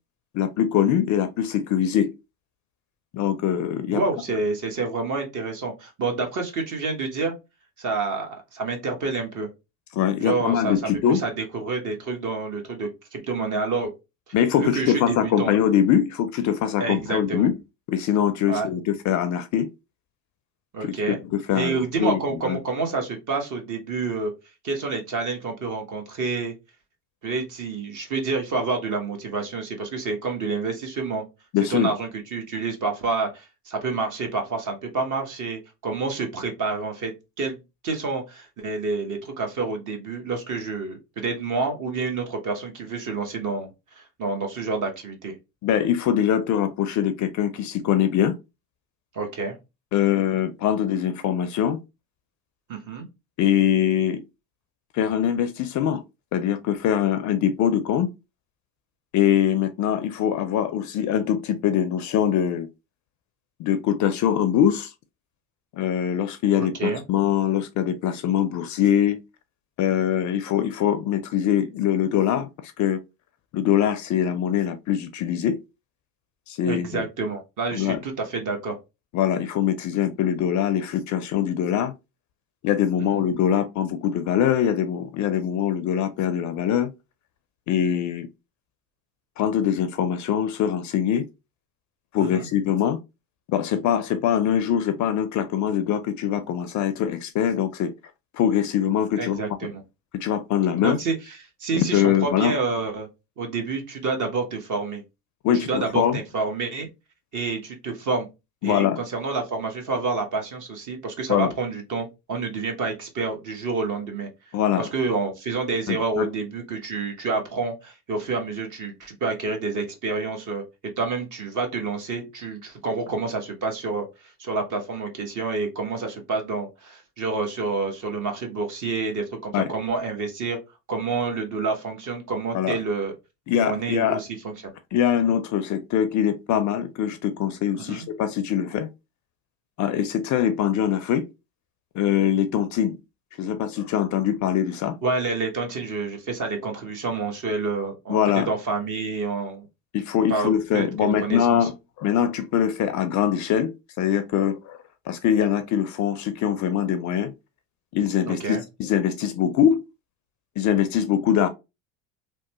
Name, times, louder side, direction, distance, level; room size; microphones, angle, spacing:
voice 1, 0.3-2.1 3.1-4.0 9.9-11.3 14.3-17.5 17.9-19.7 20.8-20.9 21.3-22.6 31.5-31.9 45.6-48.4 49.9-51.8 53.4-54.2 54.9-56.0 56.3-58.1 59.1-62.7 63.6-64.9 65.7-69.2 69.8-73.0 73.5-75.6 76.5-77.1 77.7-78.0 79.1-81.9 82.6-86.9 87.7-88.3 89.4-91.3 92.1-93.0 93.5-97.9 98.3-99.4 100.1-101.0 101.7-102.6 105.4-106.2 108.6-109.0 111.3-111.5 114.5-114.9 115.9-116.3 129.5-129.7 132.5-132.7 133.5-134.2 134.9-138.9 139.8-141.3 141.9-143.0 143.4-145.0 148.1-148.5 149.9-154.8 155.1-157.3 157.9-159.8 160.6-161.5, left 9 dB, 45° left, 0.4 m, -23 dB
voice 2, 3.9-7.3 7.8-9.5 10.2-13.9 14.5-15.5 16.8-17.5 18.5-18.7 20.7-21.2 21.5-24.3 24.6-26.5 27.2-31.2 31.7-37.6 37.8-43.7 44.0-45.3 49.1-49.6 52.7-53.1 66.6-67.0 76.6-78.8 83.1-83.2 92.2-92.5 99.2-99.8 100.8-103.1 103.4-105.0 105.7-106.9 107.3-108.3 108.6-114.3 114.8-120.6 121.0-130.6 130.9-133.1 133.6-134.5 137.8-138.1 145.0-149.7 150.3-151.7 158.3-158.6, right 4 dB, 45° right, 1.2 m, -28 dB
3.0 x 2.1 x 2.8 m
supercardioid pair, 90°, 43 cm